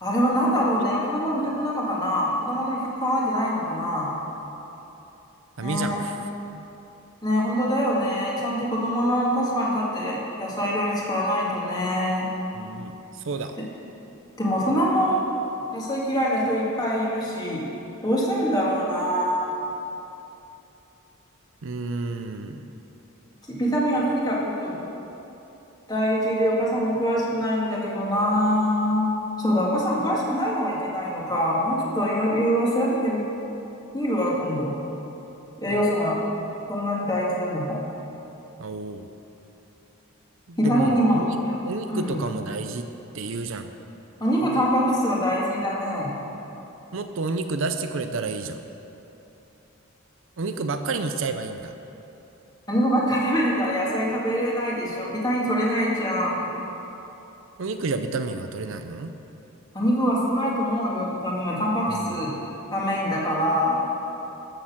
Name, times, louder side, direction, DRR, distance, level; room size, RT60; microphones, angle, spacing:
voice 1, 0.0-4.1 5.6-6.0 7.2-12.3 14.4-15.2 15.7-17.7 18.0-19.5 23.5-24.8 25.9-29.1 29.4-33.2 33.9-34.7 35.6-36.2 36.7-37.8 40.6-41.6 41.9-42.2 44.2-46.2 52.7-56.5 59.7-62.3 62.7-63.8, equal, 20° left, -5 dB, 2.1 m, -24 dB
voice 2, 5.6-6.2 12.5-13.6 21.6-22.6 35.6-35.9 38.6-39.1 40.5-41.4 41.6-42.9 43.1-43.7 46.9-48.6 50.4-51.7 57.6-59.1 61.9-62.2, right 3 dB, 60° right, 7 dB, 0.5 m, -30 dB
13.5 x 6.8 x 7.3 m, 3.0 s
head